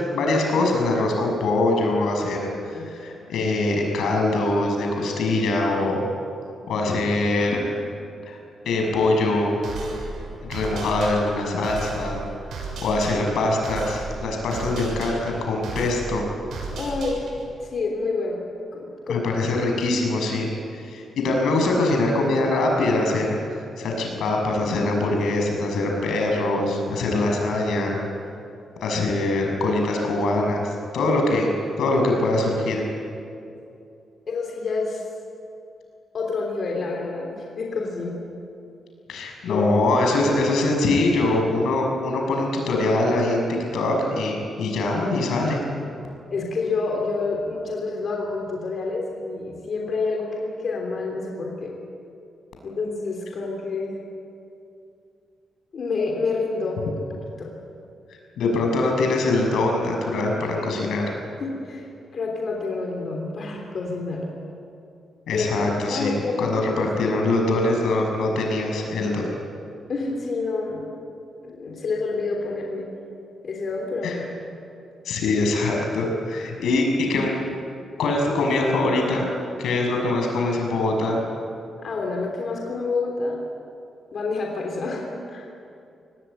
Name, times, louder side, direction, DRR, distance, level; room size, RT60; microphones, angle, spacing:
voice 1, 0.1-6.0 6.7-7.6 8.3-8.4 8.6-9.6 10.4-12.2 12.8-16.2 19.1-28.0 28.8-32.8 39.1-43.4 43.7-45.6 58.4-61.1 65.3-69.3 74.0-74.2 75.0-77.3 78.0-79.3 79.6-81.2, left 2 dB, 90° left, 1 dB, 6.3 m, -23 dB
sound 1, 9.6-17.5, right 3 dB, 70° right, 6.8 m, -35 dB
voice 2, 16.7-17.3 17.6-18.4 18.7-19.2 31.9-32.0 34.3-35.0 36.1-38.1 39.4-39.9 40.2-40.3 46.3-51.7 52.6-54.0 55.7-57.0 57.4-57.5 60.6-61.0 61.4-61.9 62.1-64.3 65.3-66.9 69.9-70.9 71.4-72.8 73.4-74.2 81.8-83.4 84.1-85.4, left 3 dB, 45° left, 0 dB, 3.3 m, -28 dB
25.0 x 19.0 x 9.2 m, 2.6 s
wide cardioid pair, 180°, 0 cm